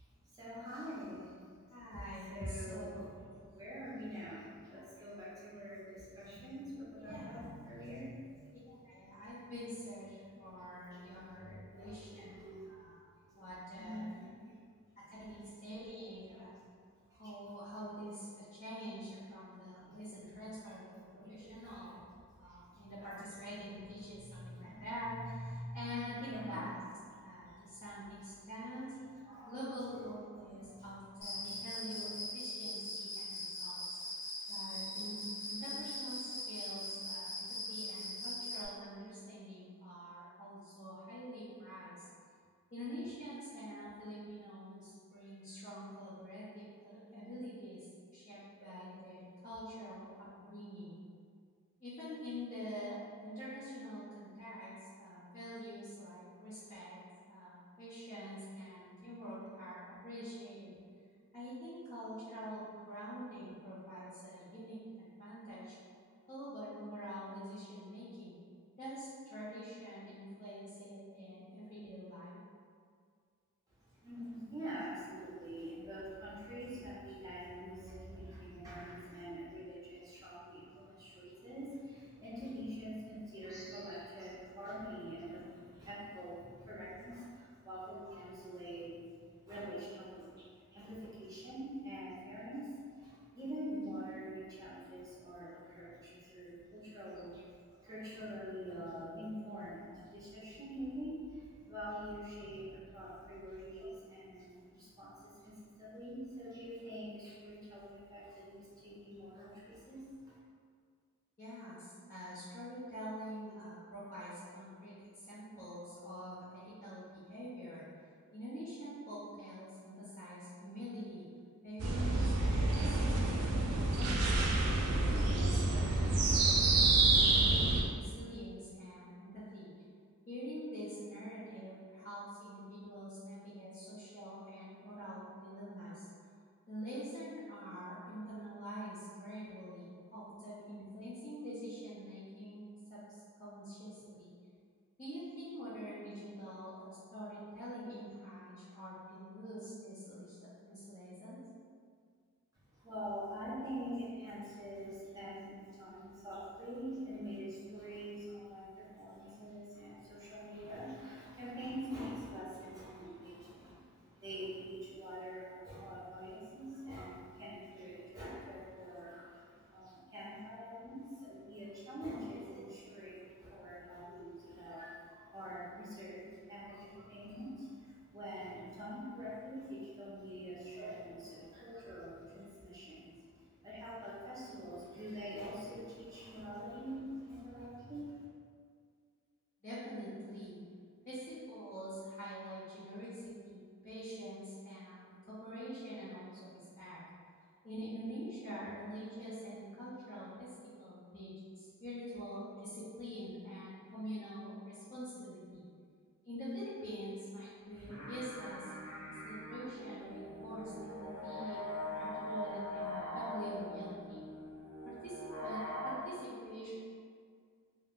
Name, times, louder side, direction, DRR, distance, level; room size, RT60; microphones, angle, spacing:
voice 1, 0.3-1.3 2.3-3.1 3.5-8.4 10.3-12.7 13.4-13.5 13.7-14.5 15.3-15.6 16.0-16.5 17.2-17.3 19.8-20.3 21.1-22.0 22.5-23.2 24.1-24.9 25.4-25.8 26.3-26.7 27.1-27.2 29.2-29.5 30.4-30.8 31.4-31.6 73.8-110.4 152.7-188.3, equal, 15° right, -9 dB, 0.7 m, -46 dB
voice 2, 1.7-3.1 6.4-6.5 6.9-7.5 8.7-14.0 15.0-16.6 17.2-22.0 22.3-26.8 27.2-28.9 29.4-33.9 34.5-35.1 35.4-42.0 42.7-47.8 48.1-51.0 51.8-53.0 53.2-54.7 55.0-57.0 57.3-60.7 61.3-65.8 66.3-68.4 68.8-72.4 111.4-117.8 118.3-121.2 121.6-124.5 125.0-127.6 127.9-129.7 130.3-136.1 136.7-142.6 142.9-143.0 143.4-144.3 145.0-150.4 150.6-151.4 189.6-190.6 191.0-197.0 197.6-200.5 200.8-201.3 201.6-205.6 206.2-211.6 211.9-214.2 214.8-216.7, equal, 35° left, -12 dB, 0.6 m, -46 dB
Cricket, 31.2-38.7, left 1 dB, 80° left, 0.9 m, -41 dB
sound 1, 121.8-127.8, right 2 dB, 90° right, 0.4 m, -28 dB
sound 2, 207.7-216.0, left 1 dB, 10° left, 0.9 m, -42 dB
2.4 x 2.2 x 3.5 m, 2.1 s
head